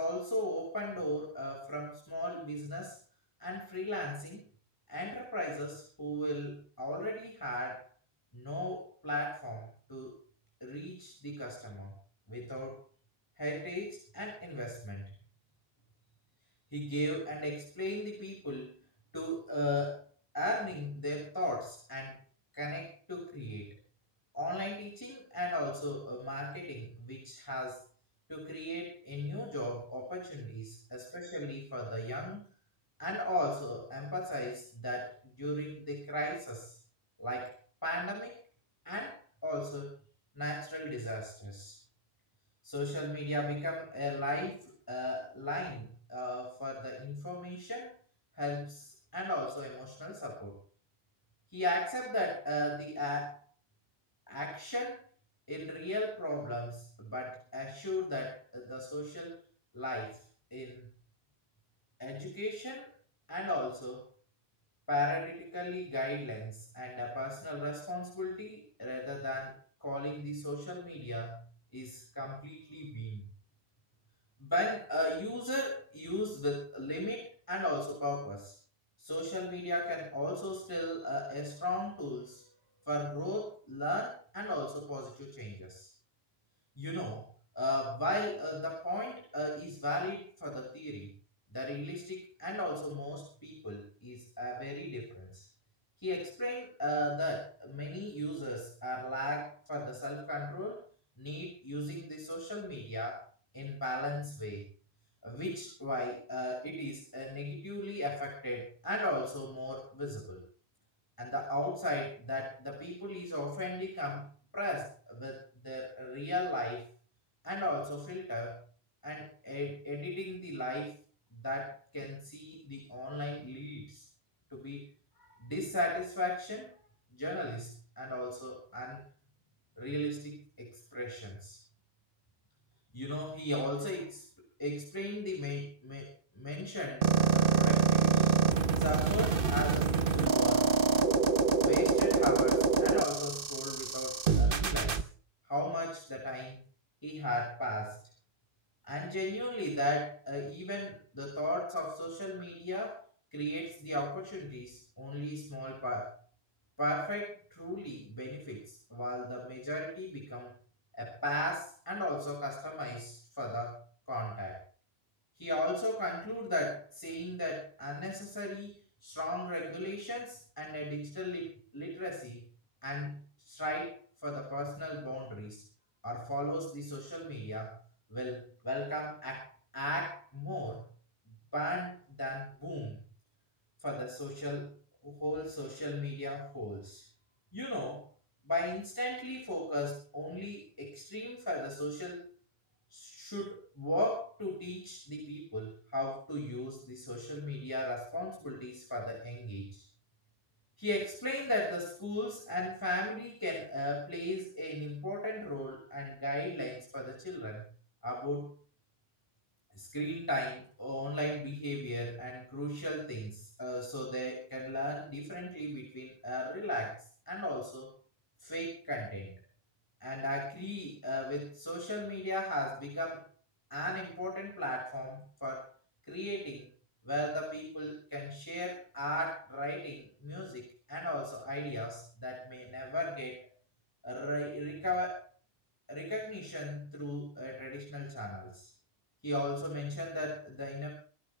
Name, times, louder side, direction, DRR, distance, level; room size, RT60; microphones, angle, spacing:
voice 1, 0.0-2.9 3.4-4.4 4.9-7.8 8.3-10.2 10.6-11.9 12.3-12.8 13.4-15.0 16.7-18.7 19.1-20.0 20.3-22.2 22.5-23.7 24.3-27.8 28.3-32.4 33.0-35.1 35.4-36.7 37.2-37.5 37.8-38.4 38.8-39.2 39.4-39.9 40.3-41.7 42.6-47.9 48.3-50.6 51.5-53.4 54.3-55.0 55.5-59.4 59.7-60.2 60.5-60.9 62.0-62.9 63.3-64.0 64.9-71.4 71.7-73.2 74.4-78.5 79.0-82.4 82.9-85.9 86.8-87.2 87.5-91.1 91.5-95.4 96.0-100.8 101.2-103.2 103.5-104.6 105.2-110.4 111.2-114.3 114.5-115.4 115.6-116.8 117.4-118.6 119.0-120.9 121.3-124.0 124.5-124.8 125.2-126.7 127.1-129.0 129.8-131.6 132.9-134.2 134.6-136.1 136.3-138.4 138.7-140.7 141.6-145.0 145.5-146.6 147.0-148.0 148.8-153.0 153.3-156.2 156.8-160.5 160.9-163.8 164.1-164.6 165.4-168.7 169.0-172.4 172.8-173.2 173.5-175.6 176.0-177.8 178.1-180.8 181.5-183.0 183.8-184.7 185.0-187.0 187.5-188.0 188.4-192.3 192.9-199.8 200.8-207.6 208.0-208.5 209.7-217.9 218.4-219.3 220.0-223.2 223.7-225.7 226.1-226.6 227.0-233.4 234.0-235.2 235.9-238.7 239.2-240.9, left 1 dB, 20° left, -2 dB, 6.6 m, -36 dB
sound 1, 137.0-145.0, right 5 dB, 60° right, 1.3 m, -26 dB
27.5 x 13.0 x 3.6 m, 0.40 s
omnidirectional pair, 1.1 m